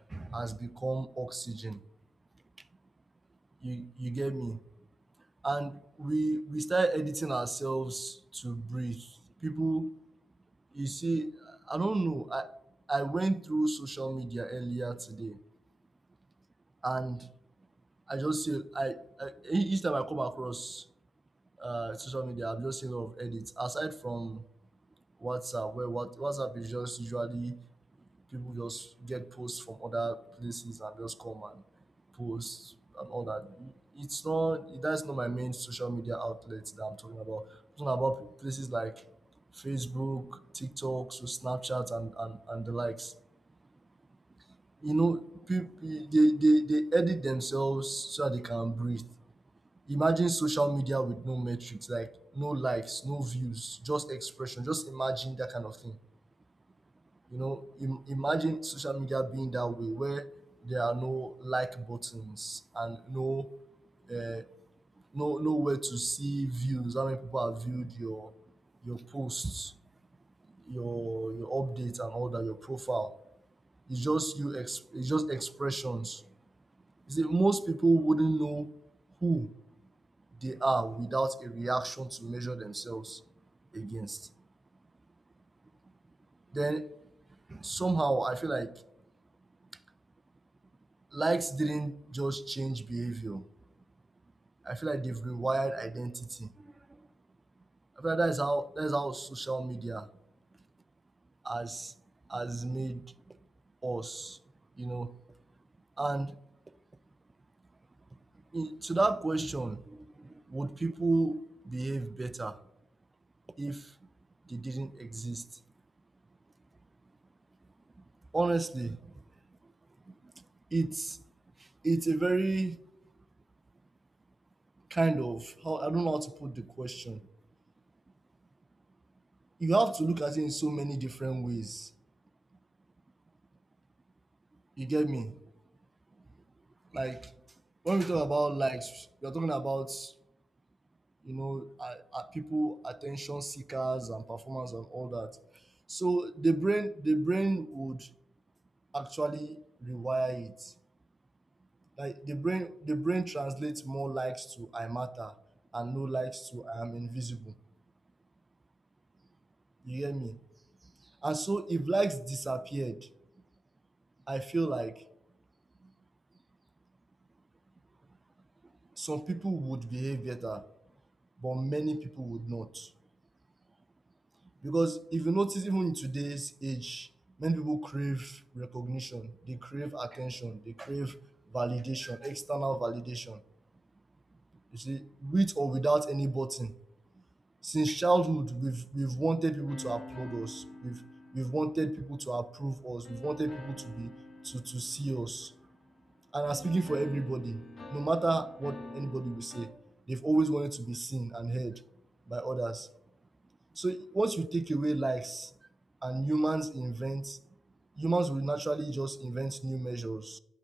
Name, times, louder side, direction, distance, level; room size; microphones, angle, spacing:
voice 1, 0.1-1.8 3.6-4.6 5.4-9.9 10.7-12.5 12.9-15.4 16.8-17.3 18.1-20.8 21.6-24.4 25.2-27.6 28.3-31.6 32.2-39.0 39.5-43.1 44.8-49.0 49.9-56.0 57.3-60.3 60.6-63.5 64.1-64.5 65.1-68.3 68.8-69.7 70.7-73.1 73.9-76.2 77.1-78.7 79.2-79.5 80.4-83.2 83.7-84.3 86.5-86.8 87.5-88.7 91.1-93.4 94.6-96.7 97.0-97.1 98.0-100.1 101.4-101.9 102.3-103.4 103.8-104.4 104.8-105.1 106.0-106.4 108.5-112.6 113.6-113.9 114.5-115.4 118.3-119.1 120.1-120.2 120.7-121.2 121.6-122.8 124.9-127.2 129.6-131.9 134.8-135.3 136.9-137.3 137.8-140.1 141.2-145.4 145.9-148.1 148.9-150.7 152.0-155.3 155.7-157.5 159.8-160.4 161.2-163.0 164.3-164.9 169.0-170.6 171.4-172.9 174.6-177.1 177.4-181.2 181.5-183.4 184.7-186.7 187.6-191.0 191.3-194.1 194.4-195.5 196.3-199.7 200.1-201.8 202.3-202.9 203.8-205.5 206.0-207.4 208.0-210.4, right 2 dB, 25° right, 0.4 m, -32 dB
sound 1, 189.7-192.4 193.0-196.1 196.4-199.7, left 2 dB, 45° left, 1.6 m, -47 dB
10.5 x 3.7 x 5.4 m
cardioid pair, 85°, 0 cm